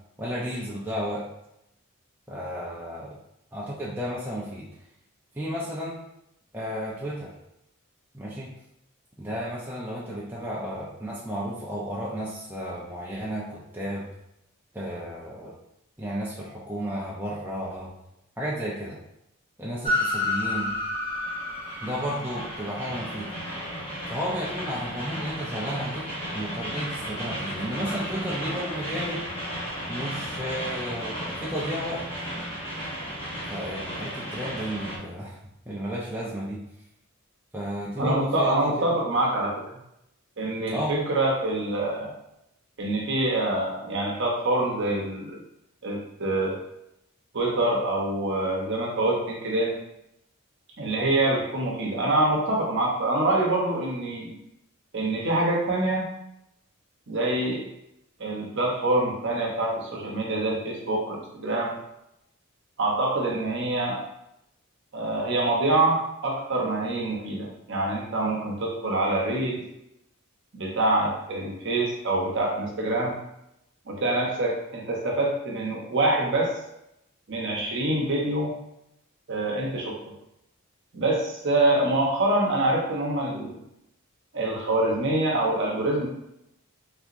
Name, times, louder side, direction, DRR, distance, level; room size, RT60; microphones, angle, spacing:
voice 1, 0.2-1.2 2.3-3.1 3.5-4.7 5.4-6.0 6.5-7.3 8.1-8.5 9.2-14.1 14.7-15.5 16.0-17.9 18.4-19.0 19.6-20.7 21.8-23.4 24.1-29.2 29.9-32.0 33.5-35.4 35.7-36.6 37.5-39.0 40.7-41.0, equal, 10° right, -6 dB, 0.4 m, -33 dB
Train, 19.8-35.0, left 1 dB, 25° left, 0.8 m, -32 dB
voice 2, 38.0-39.7 40.4-42.1 42.8-45.4 45.8-46.6 47.3-49.8 50.8-54.3 54.9-56.1 57.1-57.7 58.2-61.7 62.8-64.0 64.9-69.6 70.5-73.2 73.9-76.6 77.3-78.5 79.3-80.1 80.9-83.6 84.3-86.1, right 2 dB, 55° right, -1 dB, 0.8 m, -25 dB
3.4 x 2.9 x 2.5 m, 0.82 s
head